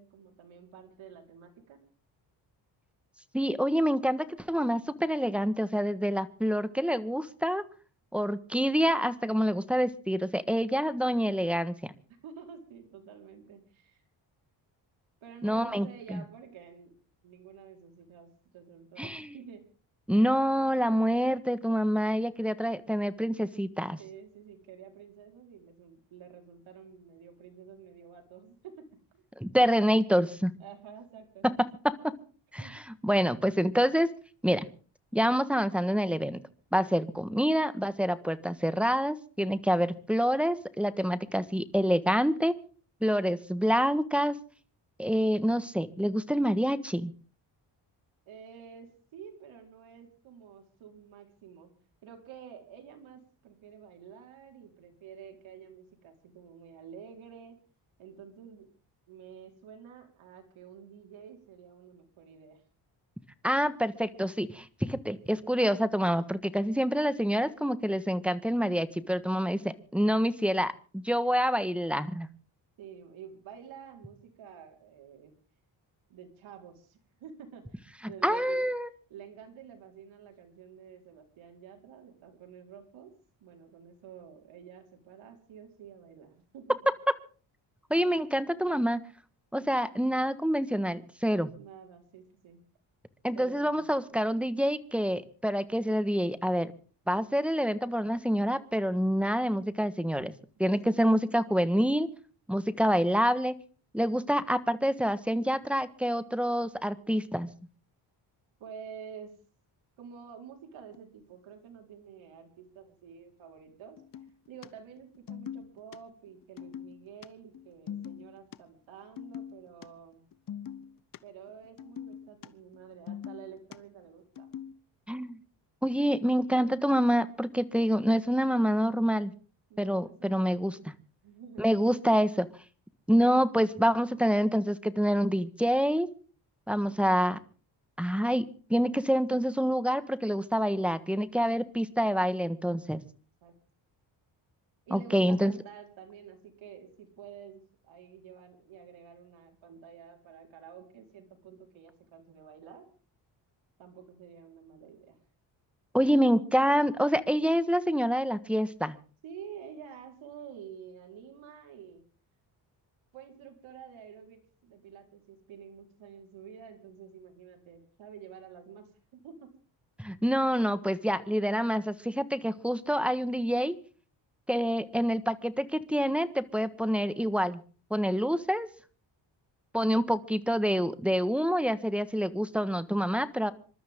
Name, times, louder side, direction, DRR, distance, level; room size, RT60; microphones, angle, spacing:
voice 1, 0.0-1.8 12.2-14.0 15.2-16.9 17.2-19.6 24.0-28.8 29.1-29.2 30.6-31.6 32.6-32.8 48.3-51.7 52.0-57.6 58.0-58.7 59.1-62.6 72.8-75.4 76.1-77.8 78.1-78.6 79.1-83.1 83.4-86.8 89.6-89.8 91.5-92.6 93.3-94.1 100.8-100.9 108.6-109.3 110.0-114.0 114.5-120.2 121.2-124.5 129.7-130.9 131.2-131.7 143.4-143.5 144.9-152.9 153.8-155.2 159.2-162.0 163.1-169.4, right 8 dB, 85° right, 3 dB, 4.6 m, -49 dB
voice 2, 3.3-7.6 8.1-11.7 15.4-16.2 19.0-19.3 20.1-24.0 29.4-30.5 31.8-32.1 32.5-32.7 33.0-34.1 34.4-34.6 35.1-36.4 36.7-42.6 43.0-44.4 45.0-47.1 63.4-72.3 78.2-78.9 87.9-89.0 89.5-91.5 93.2-96.7 97.1-100.3 100.6-102.1 102.5-103.5 103.9-107.5 125.1-125.4 125.8-129.3 129.8-130.8 131.6-132.5 133.1-136.1 136.7-137.4 138.0-143.0 144.9-145.5 155.9-159.0 170.0-173.8 174.5-177.6 177.9-178.7 179.7-183.5, equal, 5° right, 12 dB, 1.5 m, -27 dB
sound 1, 110.9-111.0 114.0-114.7 115.0-116.0 116.3-117.3 117.5-118.6 119.0-119.9 120.1-121.2 121.5-122.5 122.7-123.8 124.4-124.8, left 9 dB, 45° left, 1.0 m, -42 dB
27.0 x 13.0 x 3.7 m, 0.39 s
cardioid pair, 90°, 46 cm